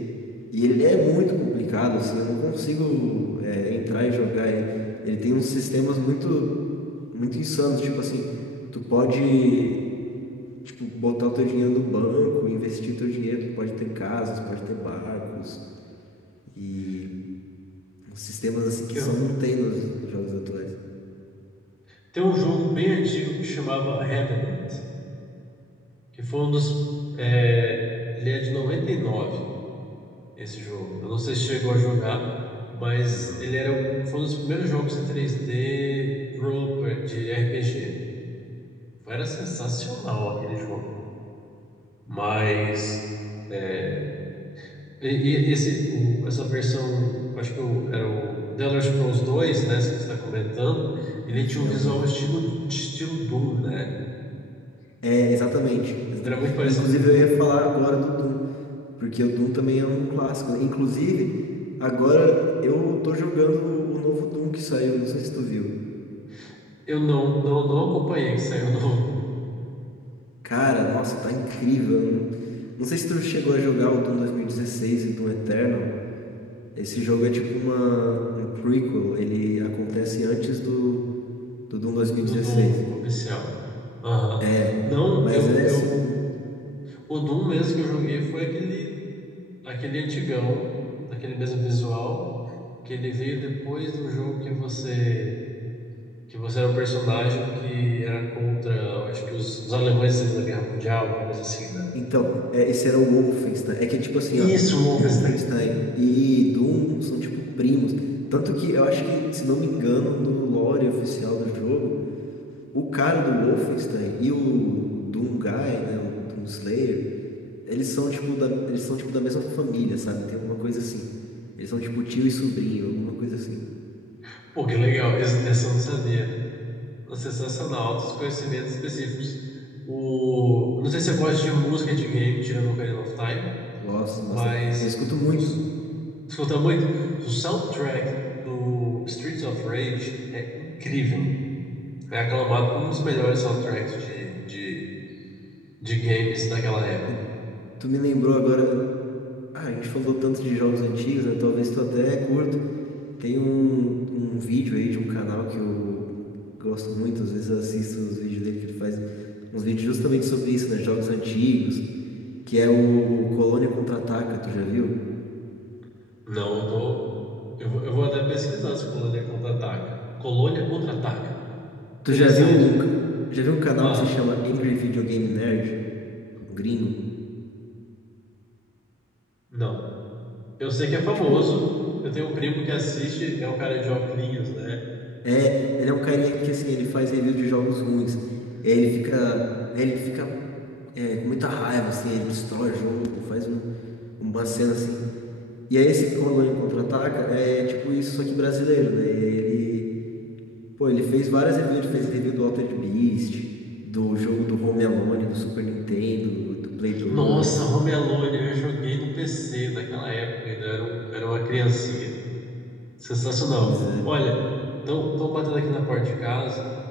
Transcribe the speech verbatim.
E ele é muito complicado, assim, eu não consigo é, entrar e jogar ele. Ele tem uns sistemas muito, muito insanos, tipo assim, tu pode, tipo, botar o teu dinheiro no banco, investir o teu dinheiro, tu pode ter casas, pode ter barcos, e sistemas assim que, que são, não tem nos jogos atuais. Tem um jogo bem antigo que chamava Revenant, que foi um dos... É, ele é de noventa e nove, esse jogo. Eu não sei se chegou a jogar, mas ele era, foi um dos primeiros jogos em três D role, de R P G. Era sensacional aquele jogo. Mas... É, e, esse, o, essa versão, acho que o, era o The Elder Scrolls dois, né, que você está comentando, ele tinha um visual estilo, estilo Doom, né? É, exatamente. Era muito parecido. Inclusive eu ia falar agora do Doom, porque o Doom também é um clássico. Inclusive, agora eu tô jogando o novo Doom que saiu, não sei se tu viu. Eu não, não, não acompanhei que saiu novo. Cara, nossa, tá incrível. Não sei se tu chegou a jogar o Doom dois mil e dezesseis e Doom Eternal. Esse jogo é tipo uma, um prequel, ele acontece antes do, do Doom dois mil e dezesseis. Do Doom oficial. Uhum. É, não, mas eu, é assim. eu, o Doom mesmo que eu joguei foi aquele, aquele antigão, aquele mesmo visual, que ele veio depois do jogo que você, que você era um personagem que era contra, eu acho que os, os alemães da Guerra Mundial, uma coisa assim, né? Então, é, esse era o Wolfenstein, é que tipo assim, isso, ó, Wolfenstein e Doom são tipo primos, tanto que eu acho que, se não me engano, no lore oficial do jogo, o cara do Wolfenstein e o Doom Guy, né, o Doom Slayer, eles são tipo da, eles são tipo da mesma família, sabe? Tem alguma coisa assim. Eles são tipo tio e sobrinho, alguma coisa assim. Pô, que legal, essa eu não sabia. Sensacional, altos conhecimentos específicos. O... Não sei se você gosta de música de game, tirando o Ocarina of Time. Gosto, mas eu escuto muito. Escuta muito? O soundtrack do Streets of Rage é incrível. É aclamado como um dos melhores soundtracks de, de, de games daquela época. Tu me lembrou agora... Ah, a gente falou tanto de jogos antigos, né? Talvez tu até curta. Tem um, um vídeo aí de um canal que eu gosto muito, às vezes eu assisto os vídeos dele, que ele faz uns vídeos justamente sobre isso, né? Jogos antigos, que é o Colônia Contra-Ataca, tu já viu? Não, eu vou... Eu vou, eu vou até pesquisar esse Colônia Contra-Ataca. Colônia Contra-Ataca. Tu já viu, um, já viu um canal ah. que se chama Angry Video Game Nerd? Um gringo? Não. Eu sei que é famoso. Eu tenho um primo que assiste, é um cara de óculos, né? É, ele é um carinha que assim, ele faz review de jogos ruins. Ele fica. Ele fica é, com muita raiva, assim, ele destrói o jogo, faz um, uma cena assim. E aí esse Colônia Contra-Ataca é tipo isso, só que brasileiro, né? Ele. Pô, ele fez várias reviews, ele fez review do Altered Beast, do jogo do Home Alone, do Super Nintendo, do Play dois. Nossa, Home Alone, eu joguei no P C naquela época, ainda era, um, era uma criancinha. Sensacional. É. Olha, estão batendo aqui na porta de casa.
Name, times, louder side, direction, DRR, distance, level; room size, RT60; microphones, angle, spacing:
voice 1, 0.5-4.6 5.0-6.5 7.1-8.2 8.7-9.8 10.8-15.6 16.6-17.1 18.1-20.7 33.1-33.4 51.3-52.0 55.0-56.4 56.6-58.4 59.0-61.3 61.8-65.7 70.4-72.3 72.8-75.9 76.8-81.0 81.7-82.7 84.4-84.7 85.2-86.1 101.9-102.3 102.5-104.5 105.2-107.9 108.3-111.9 112.7-117.0 117.7-121.0 121.6-123.6 133.8-134.4 134.8-135.5 147.1-147.2 147.8-148.8 149.5-152.6 153.2-156.0 156.6-159.0 159.5-161.8 162.5-164.9 172.0-173.0 173.3-175.8 176.5-177.0 181.3-181.4 185.2-188.2 188.6-189.4 189.7-190.3 191.0-193.6 194.2-195.0 195.7-199.8 200.8-203.4 203.8-207.5 213.6-214.0, left 1 dB, 70° left, 1 dB, 2.2 m, -23 dB
voice 2, 22.1-24.8 26.2-26.7 27.1-27.8 28.1-29.5 30.4-32.2 32.7-37.9 39.1-40.8 42.1-43.0 43.5-44.1 44.6-44.7 45.0-53.9 56.2-57.3 66.3-66.6 66.9-69.2 82.2-83.5 84.0-84.4 84.8-86.1 86.9-88.9 89.6-90.7 91.1-92.2 92.9-95.3 96.3-101.9 104.4-105.4 124.2-126.3 127.1-129.3 129.9-133.5 134.2-134.9 135.3-135.5 136.3-138.1 138.4-141.3 142.1-144.8 145.8-147.0 166.3-167.0 167.6-169.8 170.2-171.2 172.1-172.6 173.8-174.1 179.5-179.8 180.6-181.6 182.0-184.8 207.1-212.1 213.0-213.7 214.0-214.4 214.9-216.6, equal, 5° left, -5 dB, 4.3 m, -24 dB
21.5 x 19.5 x 8.1 m, 2.6 s
head